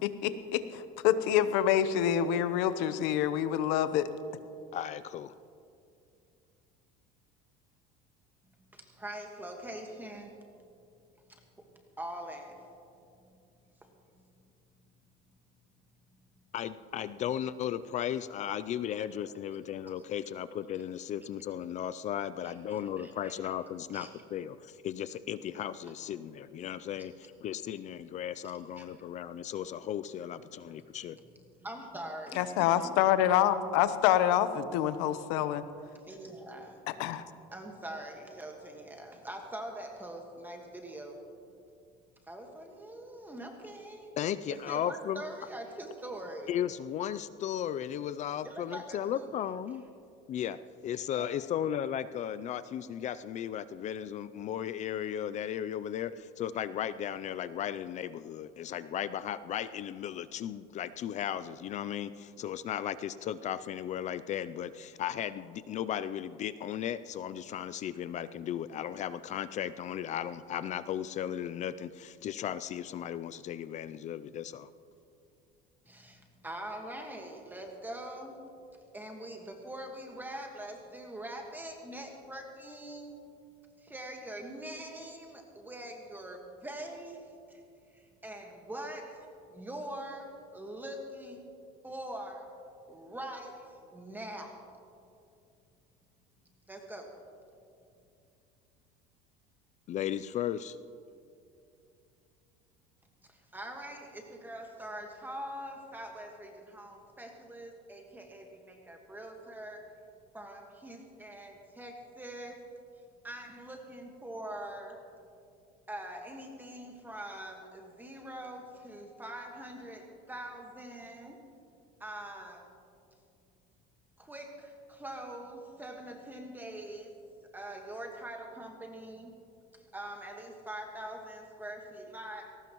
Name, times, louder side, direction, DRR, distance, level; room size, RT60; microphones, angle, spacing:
voice 1, 0.0-4.1 32.4-35.6 37.0-37.2, left 11 dB, 75° left, 12 dB, 0.9 m, -27 dB
voice 2, 4.7-5.4 16.5-31.2 44.2-45.2 46.5-49.8 50.3-50.6 50.8-74.7 99.9-100.8, left 10 dB, 40° left, 14 dB, 0.4 m, -36 dB
voice 3, 8.7-10.3 11.3-11.7 12.0-12.7 13.8-13.9 14.2-14.3 22.4-23.4 23.9-24.1 27.0-27.1 28.8-28.9 31.6-32.9 35.9-36.8 37.5-41.2 42.3-44.1 44.4-46.5 48.4-49.3 51.2-51.3 75.8-78.5 78.9-83.2 83.8-87.6 87.9-89.3 89.5-91.5 91.8-92.5 92.9-94.6 96.7-97.2 103.3-109.9 110.3-112.7 113.2-115.0 115.9-121.4 122.0-122.7 124.2-127.1 127.5-129.3 129.9-132.6, right 1 dB, 10° right, 2 dB, 1.6 m, -43 dB
20.5 x 18.0 x 3.1 m, 2.5 s
supercardioid pair, 125°, 19 cm